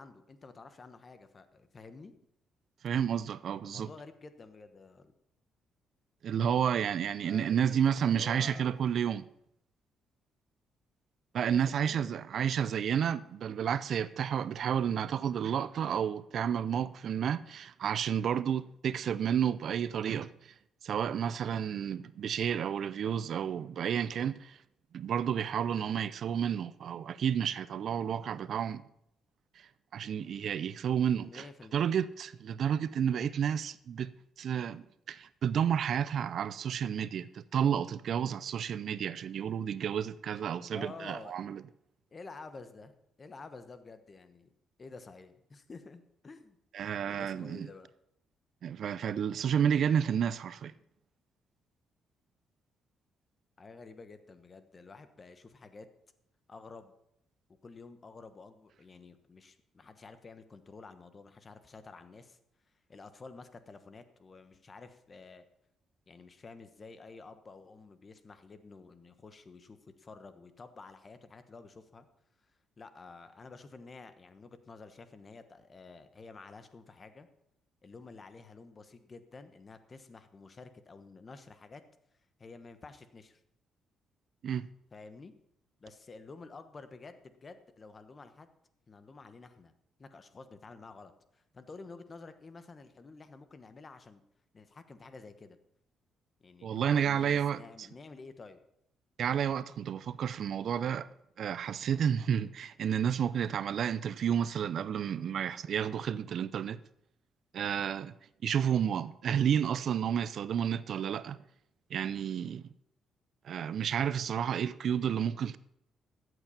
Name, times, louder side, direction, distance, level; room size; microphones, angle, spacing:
voice 1, 0.0-2.1 3.6-5.1 7.2-9.1 11.3-12.8 31.0-31.9 40.7-41.4 42.1-42.9 43.2-44.5 44.8-46.6 46.8-47.9 53.6-55.9 56.5-56.9 57.6-62.4 62.9-65.4 66.1-72.1 72.4-72.5 72.8-77.3 77.8-81.8 82.4-83.4 84.9-85.3 85.8-88.5 88.9-89.7 90.0-94.2 94.5-95.6 96.4-98.6, left 4 dB, 35° left, 1.2 m, -50 dB
voice 2, 2.8-3.9 6.2-9.2 11.3-20.3 20.8-24.6 24.9-28.8 29.9-31.4 31.7-34.1 34.4-41.6 46.7-47.7 48.6-50.7 84.4-84.7 96.6-97.9 99.2-101.1 101.4-106.8 107.5-108.1 108.4-111.4 111.9-112.6 113.4-115.6, right 8 dB, 60° right, 0.5 m, -31 dB
13.5 x 8.1 x 5.7 m
cardioid pair, 90°, 0 cm